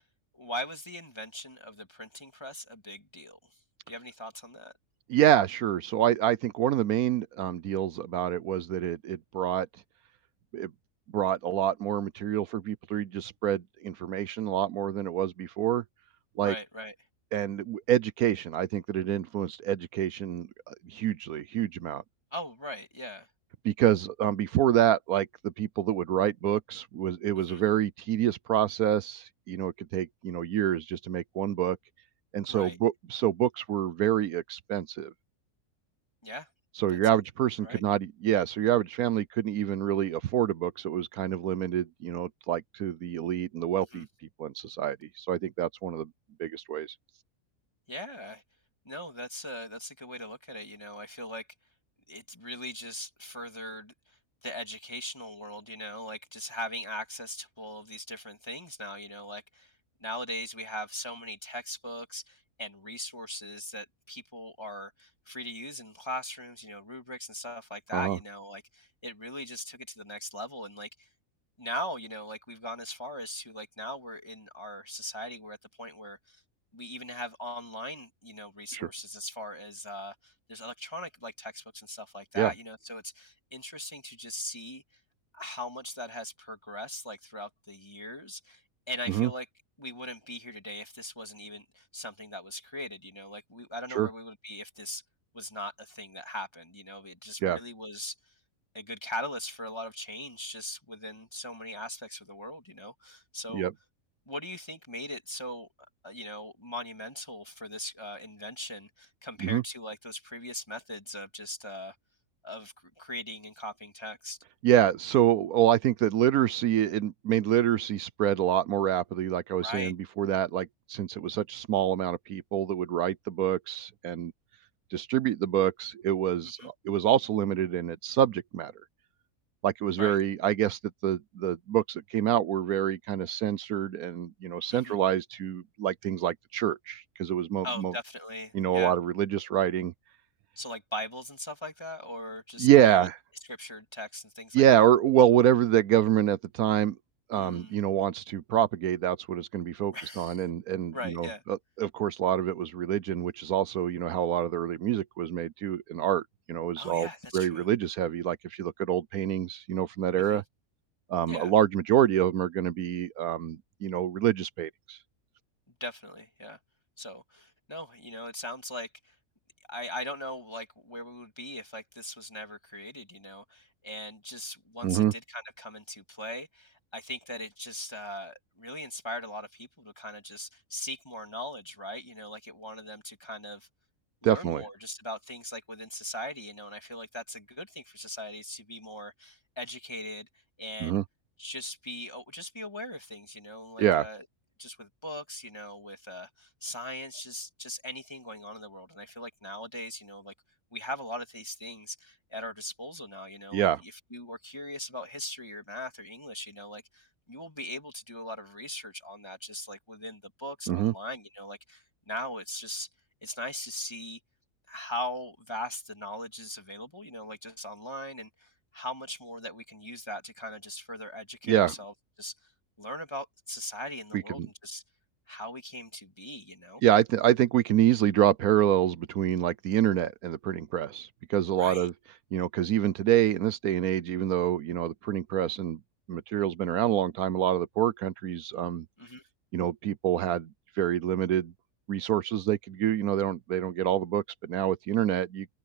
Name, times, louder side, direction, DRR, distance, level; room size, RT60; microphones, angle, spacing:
voice 1, 0.3-3.4 3.9-4.7 16.4-16.9 22.3-23.3 27.4-27.6 32.5-32.8 36.2-36.5 36.9-37.2 37.6-37.8 43.9-44.1 47.9-48.4 48.8-51.5 52.1-59.7 60.0-71.1 71.6-76.4 76.7-84.8 85.3-88.6 88.9-89.5 89.8-95.0 95.3-98.1 98.7-103.7 104.3-105.7 106.0-111.9 112.4-114.4 119.6-119.9 126.4-126.7 130.0-130.2 134.7-135.0 137.6-139.0 140.6-143.1 143.5-144.9 147.3-147.7 149.9-150.5 150.9-151.4 156.8-157.7 160.2-160.4 161.3-161.5 165.7-166.6 167.0-169.1 169.7-183.7 184.2-190.3 190.6-191.0 191.4-194.2 194.6-200.3 200.7-212.9 213.2-214.2 214.7-222.3 222.8-224.8 225.3-226.8 231.6-231.9 239.0-239.2, left 1 dB, 15° left, 3.1 m, -40 dB
voice 2, 5.1-9.7 10.5-10.7 11.1-15.8 16.4-16.5 17.3-22.0 23.6-31.8 32.3-35.1 36.8-44.1 44.4-46.1 46.4-46.9 67.9-68.2 78.7-78.9 82.4-82.5 89.1-89.3 93.9-94.1 97.4-97.6 103.5-103.7 109.4-109.6 114.6-124.3 124.9-128.7 129.6-137.9 138.5-139.9 142.6-143.2 144.5-146.9 147.3-156.2 156.5-157.1 157.3-160.4 161.1-165.0 174.8-175.1 184.2-184.6 190.8-191.0 193.8-194.0 203.5-203.8 210.7-210.9 221.5-221.7 224.1-224.5 226.8-231.9 232.3-235.8 236.1-238.8 239.5-240.5 240.8-241.5 241.9-245.5, right 11 dB, 80° right, 1.2 m, -26 dB
open air
omnidirectional pair, 1.5 m